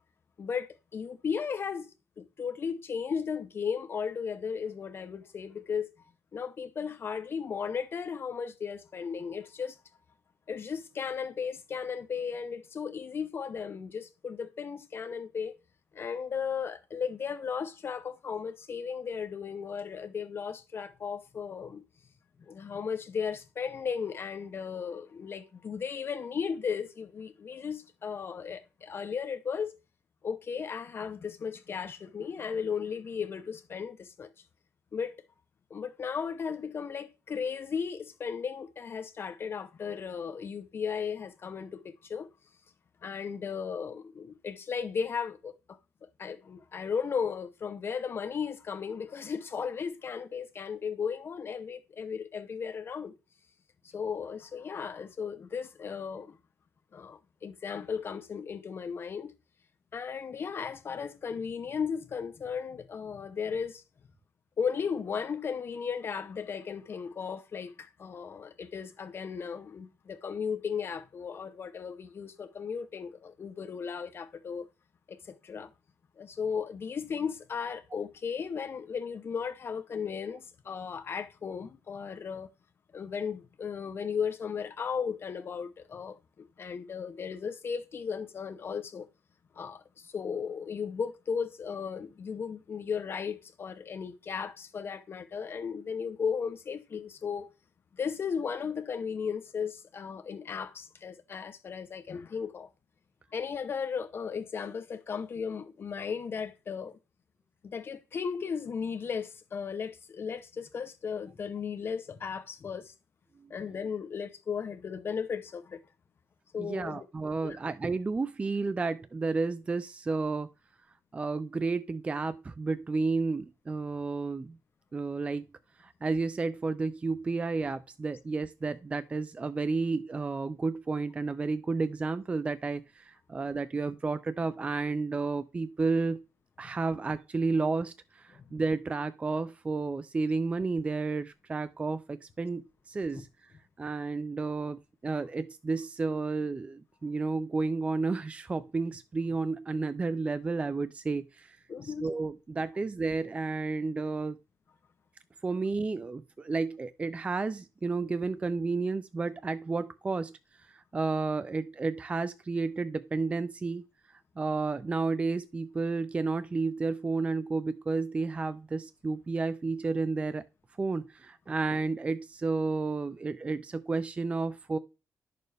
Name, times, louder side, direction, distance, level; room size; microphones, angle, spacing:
voice 1, 0.4-5.9 6.3-9.8 10.5-15.6 15.9-21.8 22.4-29.7 30.2-34.3 34.9-35.2 35.7-42.3 43.0-45.8 46.2-53.1 53.8-56.4 56.9-59.3 59.9-63.8 64.6-74.7 75.1-75.7 76.2-82.5 82.9-89.1 89.5-97.5 97.9-102.7 103.3-107.0 107.6-112.9 113.5-115.8 116.5-117.0 117.4-117.6 138.3-138.4 151.7-152.1, left 6 dB, 40° left, 0.8 m, -35 dB
voice 2, 116.6-120.5 121.1-124.6 124.9-125.4 125.8-136.2 136.6-143.5 143.8-151.6 151.8-154.4 155.4-160.4 160.7-170.4 170.8-174.8, right 3 dB, 20° right, 0.4 m, -31 dB
12.0 x 6.7 x 3.4 m
wide cardioid pair, 150°, 6 cm